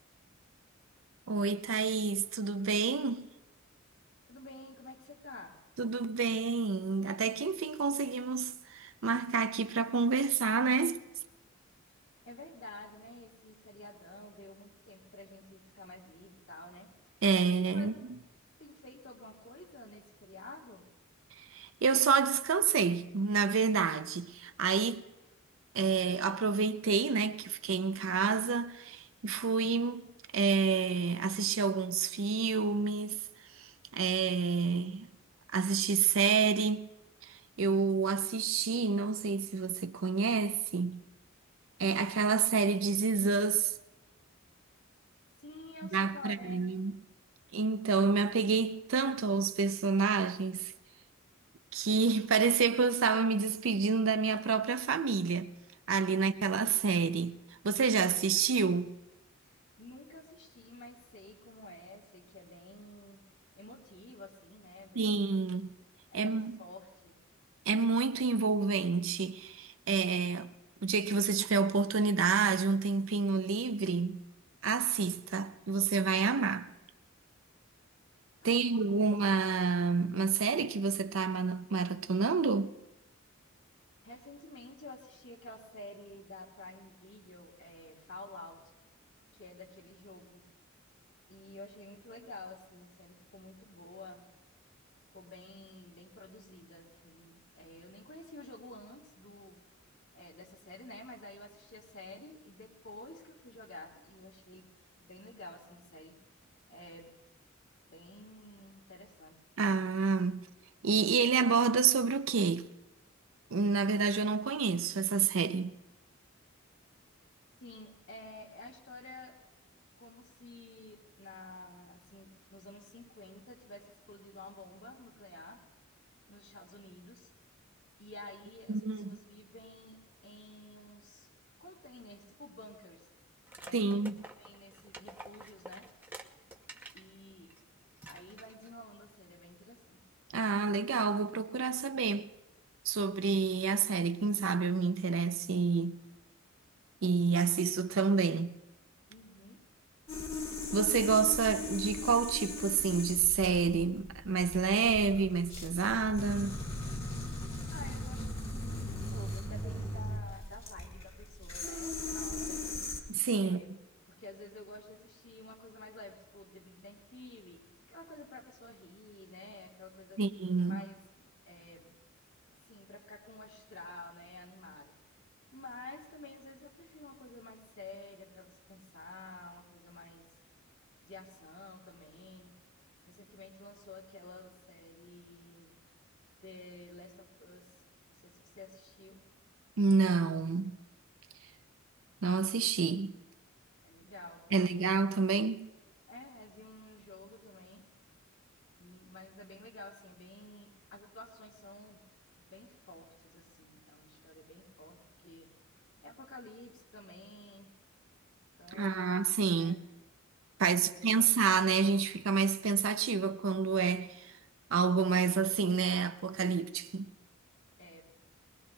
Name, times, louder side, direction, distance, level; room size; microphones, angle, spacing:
voice 1, 1.3-3.3 5.8-11.0 17.2-17.9 21.4-25.1 25.7-30.1 30.3-33.2 33.6-35.1 35.5-36.9 37.2-41.0 41.8-43.7 45.9-47.0 47.5-50.7 51.7-55.5 55.9-57.4 57.6-58.9 65.0-65.7 66.1-66.6 67.7-70.5 70.8-74.2 74.6-76.7 78.4-82.7 109.6-110.4 110.8-112.7 113.5-115.7 128.7-129.2 133.7-134.2 140.3-142.3 142.8-146.0 147.0-148.5 150.7-156.6 163.1-163.6 170.2-170.8 189.8-190.8 192.2-193.2 194.5-195.7 208.7-209.8 210.6-214.3 214.7-217.1, right 5 dB, 75° right, 0.5 m, -29 dB
voice 2, 4.2-5.6 12.3-17.2 17.6-18.0 18.6-20.9 45.4-46.7 56.1-56.5 59.4-63.2 63.6-65.4 66.1-67.2 78.4-78.7 78.9-79.1 84.0-88.6 89.3-90.4 91.3-94.2 95.1-99.6 100.1-106.2 106.7-107.1 107.9-109.4 117.6-119.4 120.0-125.6 126.3-127.3 128.0-130.0 130.2-131.3 131.6-133.1 133.6-135.9 136.9-137.5 138.1-140.0 149.1-149.6 157.7-162.9 163.4-163.7 164.1-167.6 167.9-170.2 170.6-171.9 172.7-174.9 175.5-180.2 181.0-182.5 183.1-185.7 186.4-187.7 188.2-189.3 193.8-194.9 196.1-197.9 198.8-202.0 202.4-205.5 206.0-207.7 208.6-209.3 209.5-209.8 210.7-211.3 217.8-218.0, left 2 dB, 75° left, 2.8 m, -51 dB
sound 1, 133.5-137.1 137.5-137.6 138.0-138.7, right 2 dB, 10° right, 0.7 m, -49 dB
sound 2, 150.1-163.0, left 2 dB, 30° left, 1.6 m, -39 dB
22.0 x 21.0 x 2.3 m
head